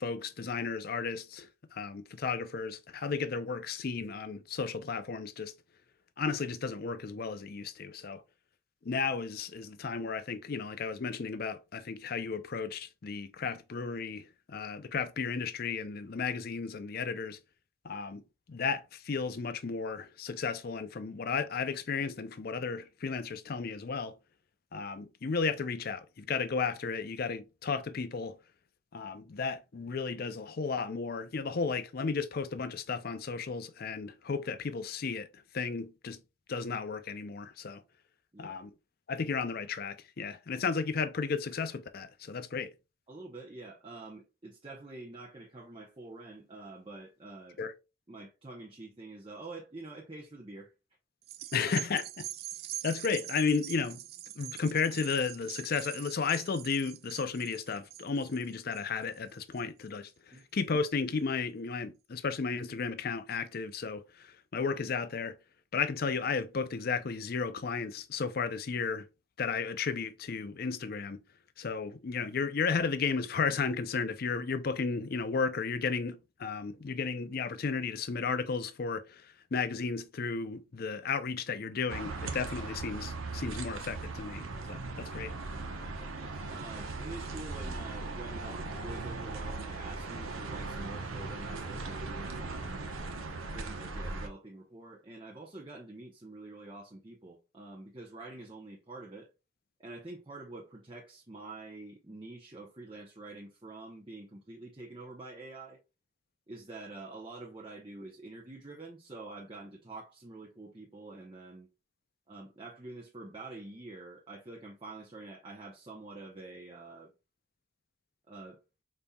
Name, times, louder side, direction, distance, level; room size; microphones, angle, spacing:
voice 1, 0.0-5.5 6.2-8.2 8.8-17.4 17.8-18.2 18.5-24.2 24.7-28.4 28.9-36.2 36.5-37.8 38.4-38.7 39.1-42.7 47.6-47.7 51.5-52.3 52.8-54.0 54.4-65.4 65.7-69.1 69.4-71.2 71.6-85.3, left 5 dB, 45° left, 0.5 m, -34 dB
voice 2, 43.1-47.6 48.1-50.7 51.6-51.7 60.3-60.4 86.0-92.8 93.5-99.3 99.8-105.8 106.5-111.7 112.3-117.1 118.3-118.6, right 2 dB, 25° right, 0.8 m, -47 dB
sound 1, 51.2-59.9 60.4-60.5, right 13 dB, 50° right, 0.4 m, -44 dB
sound 2, 81.9-94.3, right 3 dB, 85° right, 0.9 m, -39 dB
5.2 x 4.1 x 2.3 m
head